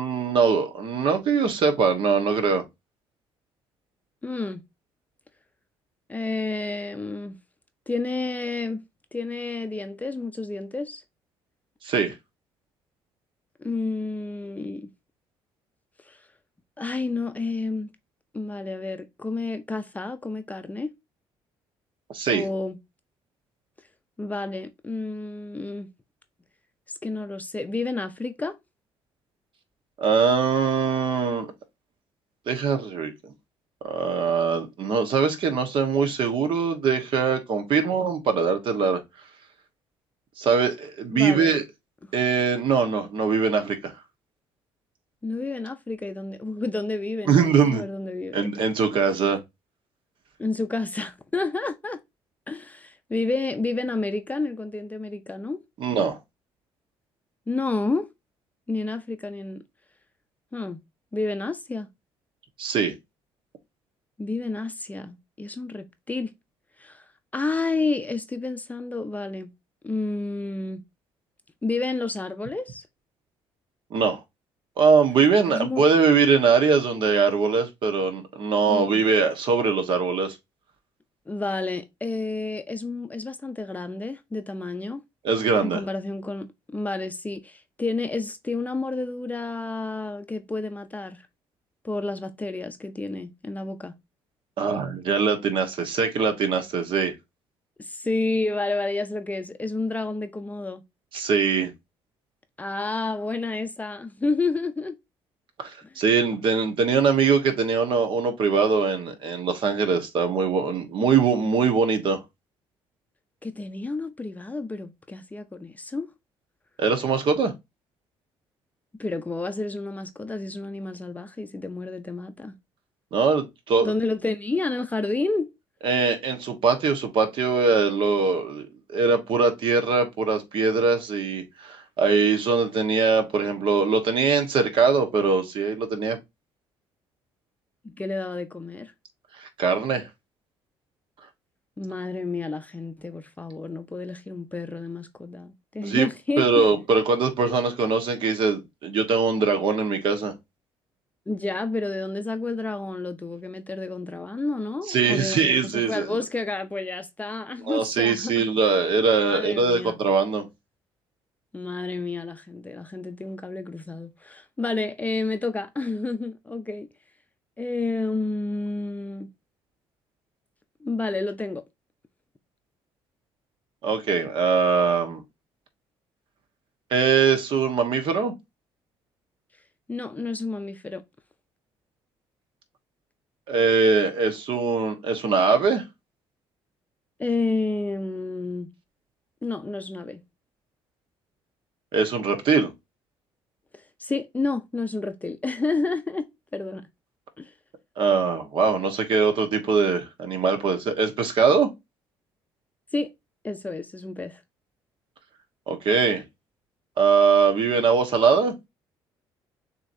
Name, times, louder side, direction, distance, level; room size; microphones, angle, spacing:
voice 1, 0.0-2.6 11.8-12.1 22.1-22.4 30.0-31.5 32.5-33.1 33.8-39.0 40.4-41.6 42.1-43.9 47.3-47.8 48.3-49.4 55.8-56.2 62.6-62.9 73.9-74.2 74.8-80.4 85.2-85.8 94.6-97.1 101.1-101.7 105.6-112.2 116.8-117.5 123.1-123.9 125.8-136.2 139.4-140.1 145.8-146.1 146.4-150.3 154.9-156.2 157.7-160.5 173.8-175.2 176.9-178.3 183.5-185.8 191.9-192.7 198.0-201.7 205.7-206.2 207.0-208.5, right 5 dB, 60° right, 1.3 m, -22 dB
voice 2, 4.2-4.6 6.1-7.4 7.9-8.8 9.1-11.0 13.6-14.9 16.1-16.2 16.8-17.9 18.3-20.9 22.3-22.8 24.2-25.9 27.0-28.6 41.1-41.5 45.2-48.4 50.4-52.0 52.5-55.6 57.5-58.1 58.7-59.6 60.5-60.8 61.1-61.9 64.2-66.3 66.8-67.1 67.3-69.5 69.8-70.8 71.6-72.8 75.5-75.8 78.7-79.0 81.3-85.0 85.6-91.2 91.8-93.9 97.8-100.8 102.6-104.9 105.8-105.9 113.4-116.1 119.0-122.5 123.8-125.5 137.8-138.9 141.8-146.7 151.3-158.5 159.3-160.0 161.5-166.9 167.6-169.3 170.8-171.6 179.9-181.0 187.2-188.7 189.4-190.2 193.7-196.3 196.5-196.9 197.4-197.5 202.9-203.1 203.4-204.4, left 3 dB, 15° left, 0.6 m, -30 dB
6.8 x 3.0 x 2.6 m
cardioid pair, 110°, 10 cm